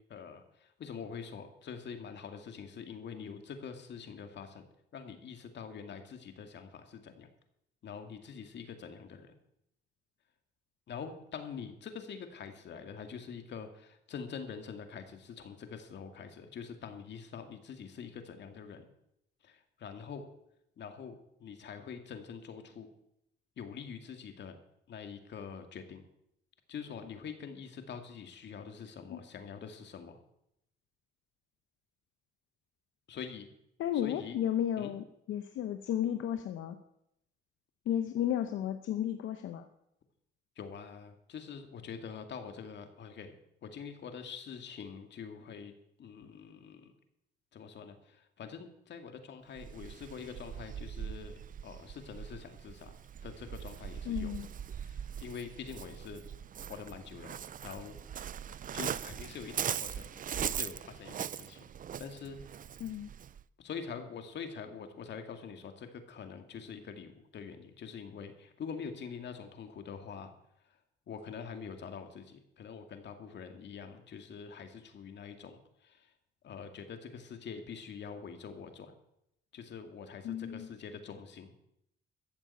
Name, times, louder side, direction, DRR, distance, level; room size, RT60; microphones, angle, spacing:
voice 1, 0.1-4.6 4.9-7.3 7.8-9.4 10.9-18.9 19.4-20.3 20.8-22.9 23.6-24.6 24.9-26.0 26.7-30.2 33.1-33.5 33.9-34.4 34.8-34.9 40.6-45.7 46.0-46.9 47.5-52.9 53.2-54.3 54.7-56.2 56.6-58.4 58.7-61.7 62.0-62.4 63.6-70.3 70.7-70.8 71.1-76.1 76.4-79.0 79.5-81.5, left 6 dB, 60° left, 7 dB, 2.2 m, -45 dB
voice 2, 33.8-36.8 37.9-39.7 54.1-54.5 62.8-63.1 80.2-80.7, left 10 dB, 80° left, 9 dB, 0.9 m, -33 dB
Waves surf, 49.6-63.4, right 9 dB, 45° right, 0.5 m, -41 dB
14.5 x 7.3 x 8.4 m, 0.79 s
cardioid pair, 90°, 20 cm